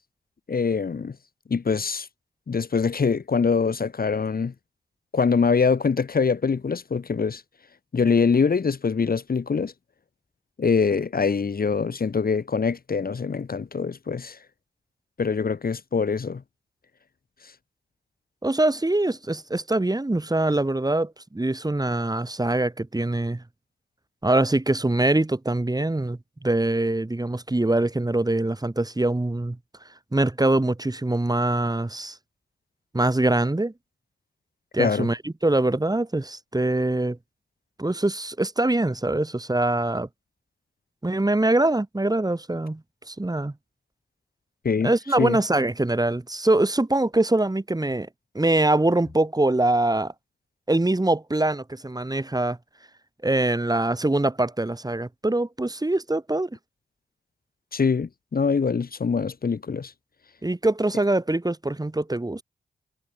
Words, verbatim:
Em, y pues después de que cuando sacaron, cuando me había dado cuenta que había películas, porque pues yo leí el libro y después vi las películas, eh, ahí yo siento que conecté, no sé, me encantó después, pero yo creo que es por eso. O sea, sí, es- es- está bien. O sea, la verdad, pues, es una saga que tiene, ahora sí que su mérito también de, digamos que llevar el género de la fantasía a un mercado muchísimo más, más grande. Tiene su Claro, mérito, la verdad. Este, pues es, está bien, ¿sabes? O sea, me, me, me agrada, me agrada. O sea, es una, ok, es una buena sí, saga en general. Su- supongo que es solo a mí que me, me aburre un poco la, el mismo plano que se maneja en la segunda parte de la saga. Pero pues sí, está padre. sí, no, igual son buenas películas. ¿Y qué otra saga de películas, por ejemplo, te gusta?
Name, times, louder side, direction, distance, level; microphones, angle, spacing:
voice 1, 0.5-1.1 1.5-2.1 2.5-4.5 5.1-7.4 7.9-9.7 10.6-14.4 15.2-16.4 34.8-35.1 44.6-44.9 45.2-45.4 57.7-59.9, left 5 dB, 50° left, 1.3 m, -24 dB
voice 2, 18.4-23.4 24.2-29.6 30.1-32.2 32.9-33.7 34.7-37.2 37.8-40.1 41.0-42.8 43.1-43.5 44.8-48.1 48.3-50.1 50.7-52.6 53.2-56.5 60.4-62.4, right 2 dB, 20° right, 1.9 m, -23 dB
supercardioid pair, 40°, 20 cm